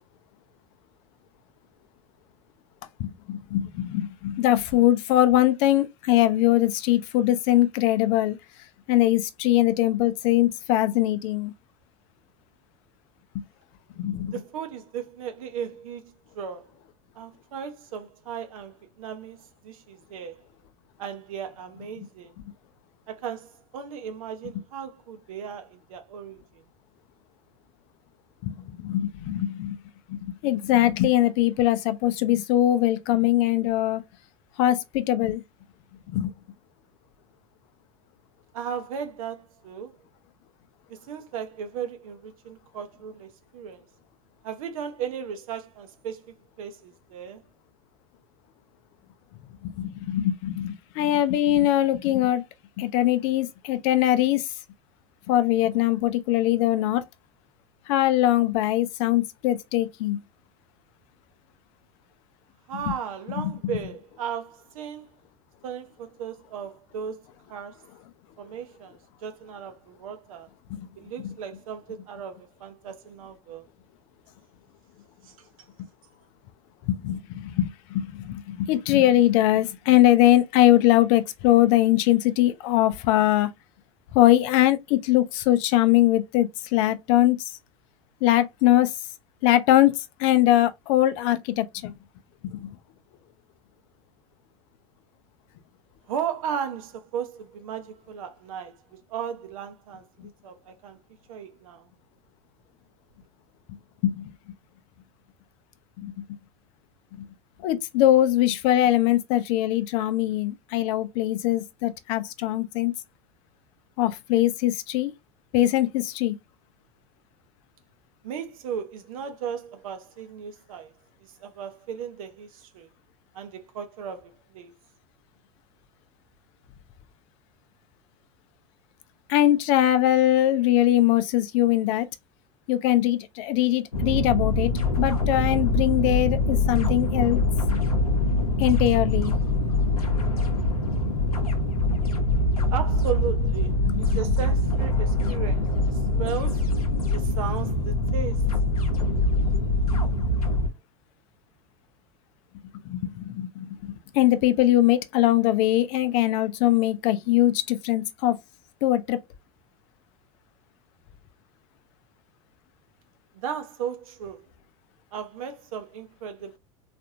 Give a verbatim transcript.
The food, for one thing, I have heard that street food is incredible, and the history and the temple seems fascinating. The food is definitely a huge draw. I've tried some Thai and Vietnamese dishes here, and they are amazing. I can s- only imagine how good they are in their origin. Exactly, and the people are supposed to be so welcoming and uh, hospitable. I have heard that too. It seems like a very enriching cultural experience. Have you done any research on specific places there? I have been uh, looking at eternities, itineraries for Vietnam, particularly the north. Ha Long Bay sounds breathtaking. Ah, Long Bay. I've seen stunning photos of those karst formations jutting out of the water. It looks like something out of a fantasy novel. It really does. And then I would love to explore the ancient city of uh, Hoi An. It looks so charming with its lanterns, lanterns, lanterns and uh, old architecture. Ho An is supposed to be magical at night with all the lanterns lit up. I can picture it now. It's those visual elements that really draw me in. I love places that have strong sense of place history, place and history. Me too. It's not just about seeing new sights, it's about feeling the history and the culture of a place. And travel really immerses you in that. You can read read it read about it, but uh, and bring there is something else entirely. Absolutely. It's a sensory experience. The smells, the sounds, the tastes. And the people you meet along the way and can also make a huge difference of to a trip. That's so true. I've met some incredible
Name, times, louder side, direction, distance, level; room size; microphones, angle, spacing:
voice 1, 3.0-8.4 8.9-11.5 14.0-14.3 28.4-29.8 30.1-34.0 34.6-35.4 36.1-36.3 49.6-52.4 52.8-54.5 55.3-57.0 57.9-60.2 62.7-62.9 63.4-63.8 70.7-70.9 71.2-71.3 76.9-83.5 84.1-87.4 88.2-88.9 89.4-91.9 92.4-92.7 104.0-104.3 106.0-106.2 107.1-107.3 107.6-112.9 114.0-115.1 115.5-116.4 129.3-132.1 132.7-134.7 135.0-137.4 138.6-139.3 143.8-144.1 152.9-158.4 158.8-159.2, left 14 dB, 55° left, 0.6 m, -22 dB
voice 2, 14.3-16.0 16.3-16.7 17.2-19.4 19.6-20.4 21.0-22.3 23.1-26.4 38.5-39.9 40.9-43.8 44.4-46.2 46.6-47.4 62.7-65.1 65.6-67.2 67.5-67.8 68.4-70.5 71.0-73.6 96.1-98.8 99.1-100.0 100.4-101.0 101.3-101.9 118.2-120.9 121.4-122.9 123.3-124.7 142.7-146.6 147.1-148.5 163.4-164.5 165.1-166.6, right 7 dB, 65° right, 0.7 m, -35 dB
sound 1, 133.9-150.7, left 2 dB, 85° left, 0.8 m, -24 dB
3.3 x 2.5 x 2.6 m
hypercardioid pair, 85°, 19 cm